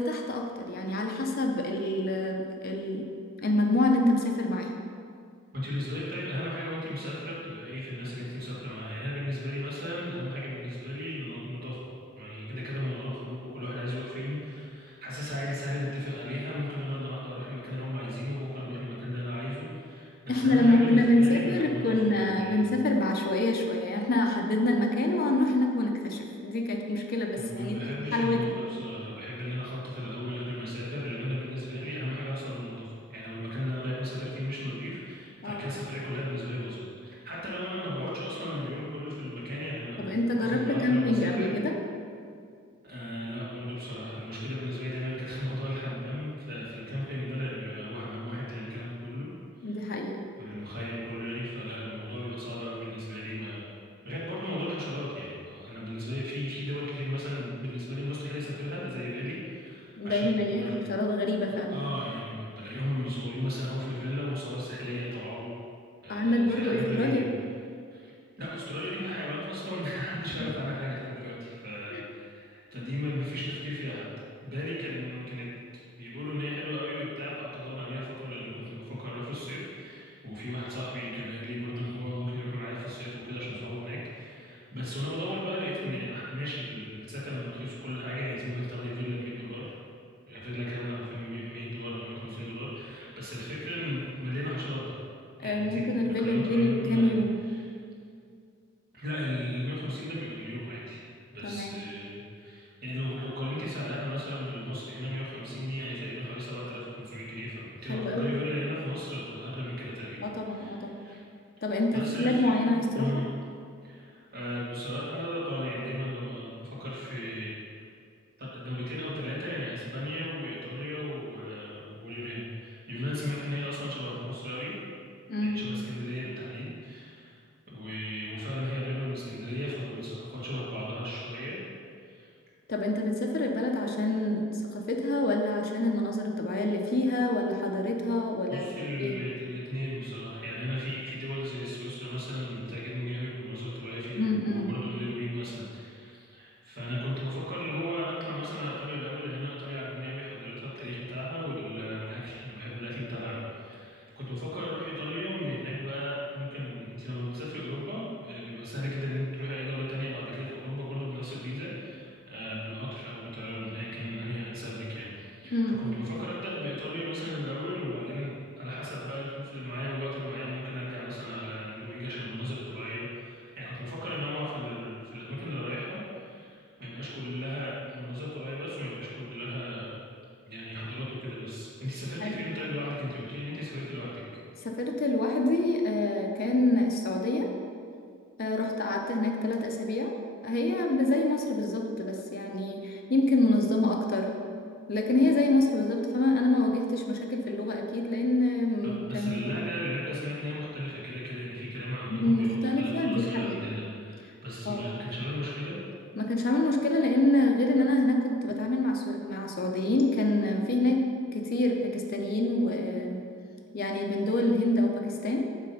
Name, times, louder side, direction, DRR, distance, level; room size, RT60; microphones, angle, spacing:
voice 1, 0.0-3.1 3.4-4.7 20.3-27.8 28.1-28.4 35.4-35.8 40.0-41.7 49.6-50.3 60.0-61.8 66.1-67.3 70.4-70.5 71.9-72.0 95.4-97.4 101.4-101.8 107.9-108.3 110.2-111.0 111.6-113.2 125.3-125.6 132.7-138.7 139.0-139.2 144.2-144.7 165.5-165.8 182.2-182.4 184.6-187.5 188.4-190.1 190.4-194.3 194.9-199.5 202.1-203.7 204.7-204.9 206.2-211.1 211.3-213.2 213.7-215.4, left 2 dB, 45° left, 2 dB, 0.5 m, -26 dB
voice 2, 5.5-11.8 12.1-22.6 27.3-40.0 40.3-41.5 42.8-49.3 49.6-49.8 50.4-53.7 54.0-60.7 61.5-65.5 66.0-67.3 67.9-68.1 68.4-74.1 74.4-75.5 75.9-89.7 90.3-94.9 95.4-97.7 98.9-111.2 111.9-113.2 113.8-117.5 118.4-124.7 125.4-127.4 127.7-131.6 132.0-132.3 138.5-180.0 180.4-184.2 198.8-205.8, left 1 dB, 50° right, -5 dB, 1.7 m, -36 dB
8.0 x 3.3 x 5.3 m, 2.3 s
head